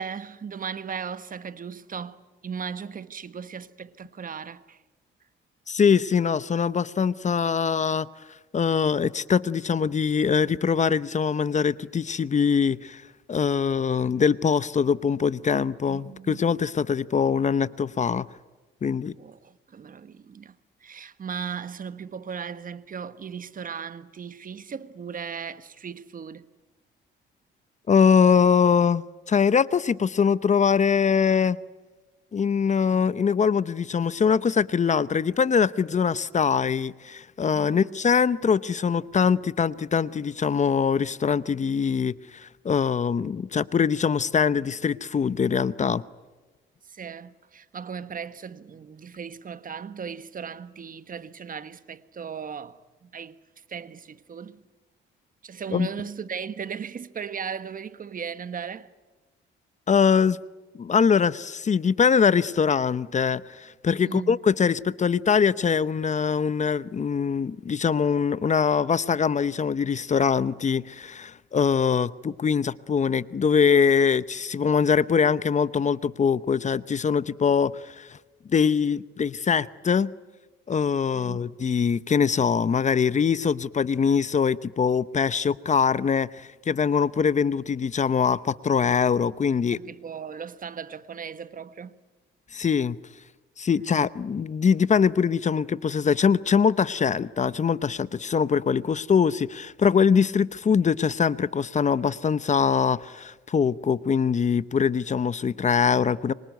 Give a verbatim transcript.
Eh, domani vai a Osaka, giusto? Immagino che il cibo sia spettacolare. Sì, sì, no, sono abbastanza eh, eccitato, diciamo, di eh, riprovare, diciamo, a mangiare tutti i cibi eh, del posto dopo un po' di tempo. Perché l'ultima volta è stata tipo un annetto fa, quindi... Oh, che meraviglia. Ma sono più popolari, ad esempio, i ristoranti fissi oppure street food? Uh, cioè, in realtà si possono trovare in, uh, in ugual modo, diciamo, sia una cosa che l'altra, e dipende da che zona stai. Uh, nel centro ci sono tanti, tanti, tanti, diciamo, ristoranti di, um, cioè pure, diciamo, stand di street food in realtà. Sì, ma come prezzo mm, differiscono tanto i ristoranti tradizionali rispetto ai stand di street food? Cioè, se uno è uno studente e deve risparmiare, dove gli conviene andare? Uh, allora, sì, dipende dal ristorante, perché Mm, comunque c'è rispetto all'Italia c'è un, un, mm, diciamo, un- una vasta gamma, diciamo, di ristoranti uh, qui in Giappone, dove ci si può mangiare pure anche molto molto poco, cioè ci sono tipo dei, dei set mm. uh, di, che ne so, magari riso, zuppa di miso e tipo pesce o carne che vengono pure venduti, diciamo, a quattro euro, È quindi tipo lo standard giapponese proprio. sì, sì, cioè, di- dipende pure, diciamo, in che posto stai. C'è c'è molta scelta, c'è molta scelta, ci sono pure quelli costosi, però quelli di street food, cioè, sempre costano abbastanza poco, quindi pure, diciamo, sui tre euro, alcune...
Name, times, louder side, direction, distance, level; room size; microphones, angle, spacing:
voice 1, 0.0-4.8 15.9-16.4 19.2-26.5 37.5-38.0 46.9-53.4 53.7-54.6 55.4-58.9 64.0-64.4 81.1-81.4 89.7-92.0 93.7-94.1, right 7 dB, 45° right, 1.3 m, -37 dB
voice 2, 5.7-8.1 8.5-13.0 13.3-18.3 18.8-19.1 27.9-31.6 32.3-46.0 55.7-55.9 59.9-60.4 60.8-78.2 78.5-80.1 80.7-89.8 92.5-93.0 93.6-106.3, left 6 dB, 35° left, 0.8 m, -23 dB
27.0 x 24.0 x 9.3 m
cardioid pair, 90°, 20 cm